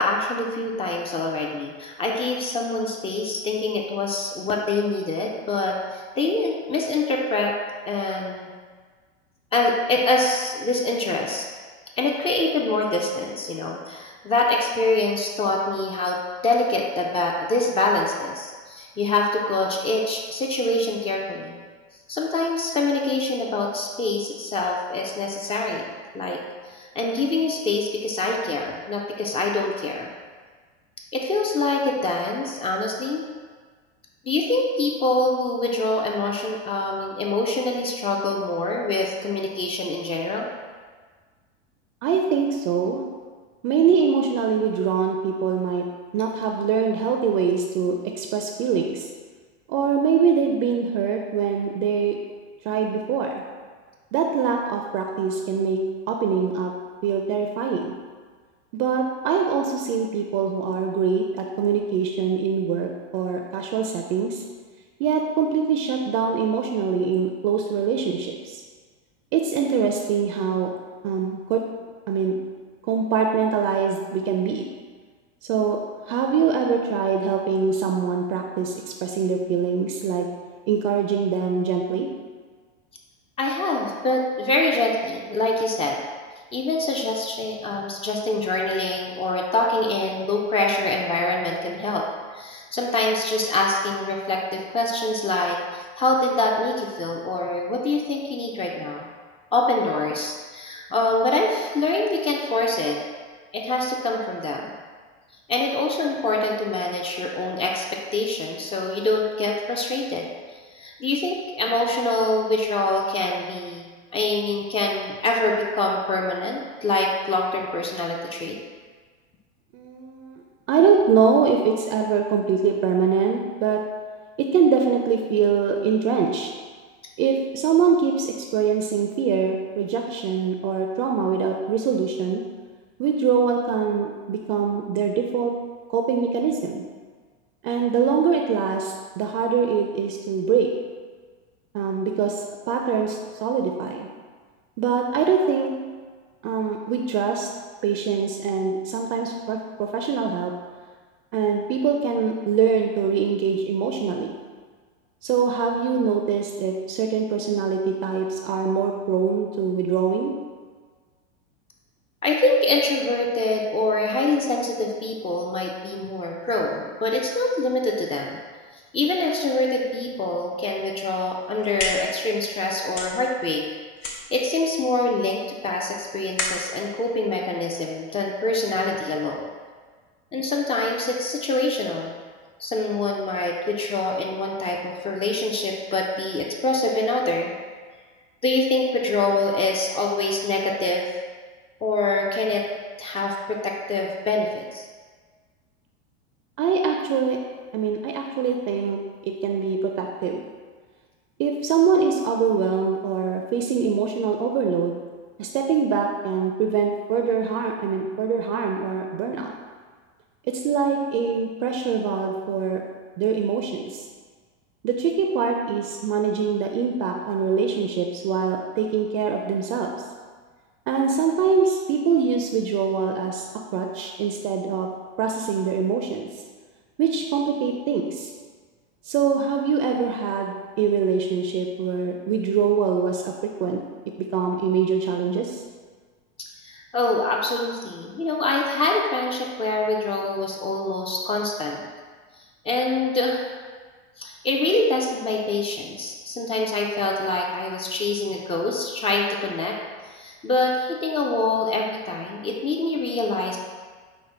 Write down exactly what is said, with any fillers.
Actually, a few times already. I gave someone space thinking it was what they needed, but they misinterpret um, as, it as disinterest. And it created more distance, you know. That experience taught me how delicate the ba- this balance is. You have to coach each situation carefully. Sometimes communication about space itself is necessary, like, I'm giving you space because I care, not because I don't care. It feels like a dance, honestly. Do you think people who withdraw emotion, um, emotionally struggle more with communication in general? I think so. Many emotionally withdrawn people might not have learned healthy ways to express feelings, or maybe they've been hurt when they tried before. That lack of practice can make opening up feel terrifying. But I've also seen people who are great at communication in work or casual settings, yet completely shut down emotionally in close relationships. It's interesting how um, co- I mean, compartmentalized we can be. So, have you ever tried helping someone practice expressing their feelings, like encouraging them gently? I have, but very gently, like you said. Even suggesting, um, suggesting journaling or talking in low pressure environment can help. Sometimes just asking reflective questions like, how did that make you feel? Or what do you think you need right now? Open doors. Uh, but I've learned we can't force it. It has to come from them. And it's also important to manage your own expectations so you don't get frustrated. Do you think emotional withdrawal can be, I mean, can ever become permanent, like long-term personality trait? Mm, I don't know if it's ever completely permanent, but it can definitely feel entrenched. If someone keeps experiencing fear, rejection, or trauma without resolution, withdrawal can become their default coping mechanism. And the longer it lasts, the harder it is to break um, because patterns solidify. But I do think um, with trust, patience, and sometimes pro- professional help, and people can learn to re-engage emotionally. So, have you noticed if certain personality types are more prone to withdrawing? I think introverted or highly sensitive people might be more prone, but it's not limited to them. Even extroverted people can withdraw under extreme stress or heartbreak. It seems more linked to past experiences and coping mechanism than personality alone. And sometimes it's situational. Someone might withdraw in one type of relationship but be expressive in other. Do you think withdrawal is always negative or can it have protective benefits? I actually, I mean, I actually think it can be protective. If someone is overwhelmed or facing emotional overload, stepping back can prevent further harm, I mean, further harm or burnout. It's like a pressure valve for their emotions. The tricky part is managing the impact on relationships while taking care of themselves. And sometimes people use withdrawal as a crutch instead of processing their emotions, which complicate things. So, have you ever had a relationship where withdrawal was a frequent, it became a major challenges? Oh, absolutely. You know, I've had a friendship where withdrawal was almost constant. And uh, it really tested my patience. Sometimes I felt like I was chasing a ghost, trying to connect, but hitting a wall every time. It made me realize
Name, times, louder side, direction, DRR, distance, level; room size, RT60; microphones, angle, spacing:
voice 1, 0.0-7.5 7.9-8.5 9.5-11.4 12.0-16.2 16.4-21.6 22.1-25.9 26.1-26.4 26.7-30.1 31.1-33.2 34.3-40.5 83.4-86.0 86.5-92.0 92.3-99.1 99.5-103.0 103.5-104.7 105.5-110.3 110.7-113.9 114.1-118.6 162.2-168.4 168.9-173.7 174.1-179.4 180.3-182.1 182.6-187.5 188.4-191.0 191.8-192.6 193.0-194.9 236.6-241.8 242.6-243.6 244.2-249.8 250.1-253.6, left 2 dB, 15° left, 0 dB, 0.4 m, -25 dB
voice 2, 42.0-43.0 43.6-45.9 46.1-49.1 49.7-52.2 52.6-53.4 54.1-55.8 56.1-56.7 57.0-57.9 58.7-64.4 65.0-68.6 69.3-70.7 71.0-71.6 72.1-72.4 72.9-74.7 75.5-75.8 76.1-78.7 79.0-80.3 80.7-82.1 119.7-120.4 120.7-123.8 124.4-126.5 127.2-132.4 133.0-135.5 135.9-136.8 137.6-140.7 141.7-144.1 144.8-145.7 146.4-147.5 147.8-150.5 151.3-154.3 155.2-160.3 196.6-197.4 197.7-199.0 199.4-200.4 201.4-205.0 205.4-209.5 210.5-212.8 213.2-214.1 214.8-219.9 220.9-223.5 223.7-224.9 225.2-226.4 227.0-228.3 229.1-233.3 233.6-233.8 234.2-235.6, right 6 dB, 50° right, 3 dB, 0.5 m, -23 dB
sound 1, 171.3-178.2, left 3 dB, 65° left, 1.0 m, -33 dB
5.1 x 2.1 x 4.3 m, 1.5 s
hypercardioid pair, 100°, 34 cm